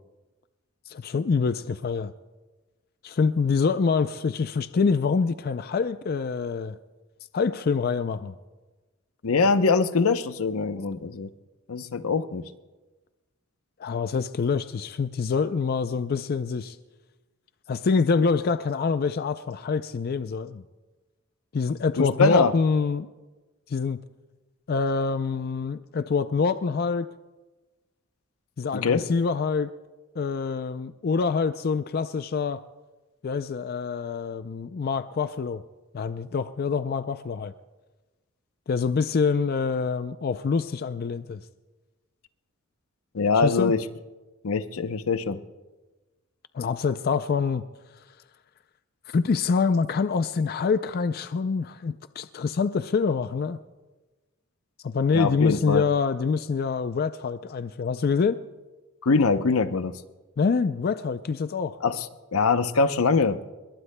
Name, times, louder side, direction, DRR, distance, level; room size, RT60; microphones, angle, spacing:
voice 1, 0.9-2.1 3.0-6.8 7.3-8.3 13.8-16.8 17.7-20.6 21.5-23.1 23.7-24.0 24.7-27.1 28.6-29.7 30.2-32.6 33.2-35.6 35.9-37.5 38.7-41.4 43.4-43.7 46.5-47.6 47.9-48.2 49.1-53.6 54.8-58.4 60.4-61.8, left 5 dB, 45° left, 12 dB, 0.4 m, -25 dB
voice 2, 9.2-11.3 11.7-12.5 22.0-22.5 28.7-29.0 43.1-43.8 44.4-45.4 55.1-55.8 59.0-59.9 61.8-63.4, left 4 dB, 85° left, 11 dB, 0.7 m, -23 dB
26.0 x 22.0 x 2.2 m, 1.2 s
head